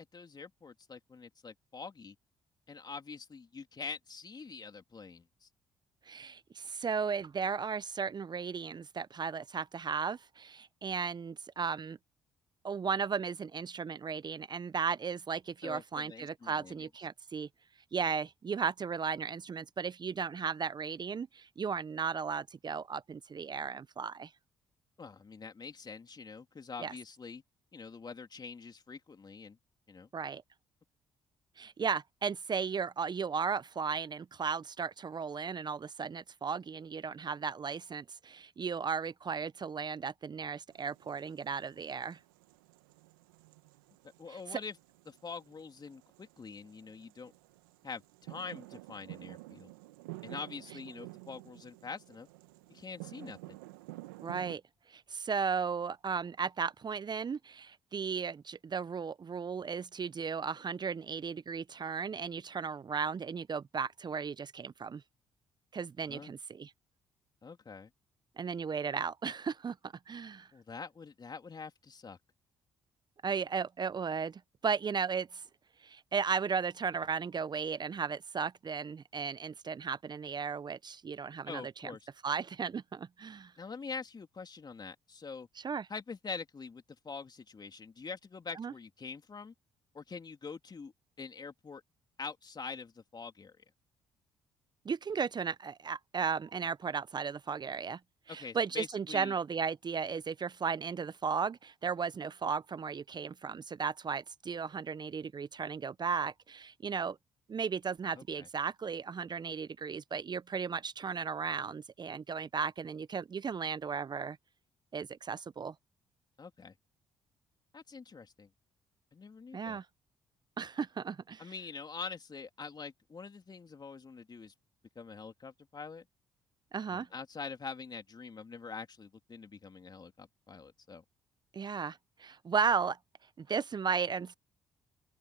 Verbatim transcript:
at those airports, like when it's like foggy, and obviously you can't see the other planes. So there are certain ratings that pilots have to have, and, um, one of 'em is an instrument rating, and that is like if you're Okay, flying the through the instrument clouds and you ratings. can't see Yeah, you have to rely on your instruments, but if you don't have that rating, you are not allowed to go up into the air and fly. Well, I mean, that makes sense, you know, 'cause Yes. obviously, you know, the weather changes frequently and, you know Right. Yeah, and say you're uh, you are up flying and clouds start to roll in and all of a sudden it's foggy and you don't have that license, you are required to land at the nearest airport and get out of the air. But w uh, So what if the fog rolls in quickly and, you know, you don't have time to find an airfield? And obviously, you know, if the fog rolls in fast enough, you can't see nothing. Right. So, um, at that point then, the j the rule rule is to do a hundred and eighty degree turn, and you turn around and you go back to where you just came from, 'cause then you Huh. can see. Okay. And then you wait it out. Well, that would that would have to suck. I it it would, but, you know, it's eh, I would rather turn around and go wait and have it suck than an incident happen in the air, which you don't have Oh, another of chance to course. fly then. Now let me ask you a question on that. So, Sure. hypothetically, with the fog situation, do you have to go back to Uh-huh. where you came from, or can you go to an airport outside of the fog area? You can go to an a a um, an airport outside of the fog area, Okay, but so just in basically general, the idea is if you're flying into the fog, there was no fog from where you came from, so that's why it's do a hundred and eighty degree turn and go back. You know, maybe it doesn't have to be Okay. exactly a hundred and eighty degrees, but you're pretty much turning around and going back, and then you can you can land wherever is accessible. Okay. That's interesting. I never knew that. Yeah. I mean, you know, honestly, I like one of the things I've always wanted to do is become a helicopter pilot. Uh-huh. Um, outside of having that dream, I've never actually looked into becoming a helicopter pilot, so Yeah. Well, this might ins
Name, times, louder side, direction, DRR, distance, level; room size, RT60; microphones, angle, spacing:
voice 1, 0.0-2.1 2.7-5.5 15.6-16.9 25.0-27.4 27.7-29.6 29.9-30.1 44.2-44.8 45.1-47.3 47.8-49.7 50.2-52.3 52.7-53.6 66.1-66.3 67.4-67.9 70.5-72.2 81.5-82.0 83.6-85.5 85.9-89.5 89.9-90.9 91.2-91.8 92.2-93.6 98.3-99.3 108.1-108.5 116.4-116.7 117.7-118.5 119.1-119.8 121.4-124.5 124.9-126.1 126.9-131.0, left 5 dB, 40° left, 3.4 m, -45 dB
voice 2, 6.1-12.0 12.6-17.5 17.9-24.3 26.8-26.9 30.1-30.4 31.6-42.2 44.5-44.6 54.2-54.6 54.9-65.0 65.7-66.7 68.4-70.5 73.2-75.4 75.8-81.9 82.2-83.5 85.6-85.9 88.6-88.7 94.8-98.0 98.3-107.2 107.5-114.4 114.9-115.7 119.5-119.9 120.6-121.5 126.7-127.1 131.5-133.0 133.4-134.3, right 6 dB, 40° right, 0.9 m, -35 dB
sound 1, 40.7-54.6, right 22 dB, 85° right, 2.0 m, -51 dB
open air
hypercardioid pair, 45°, 11 cm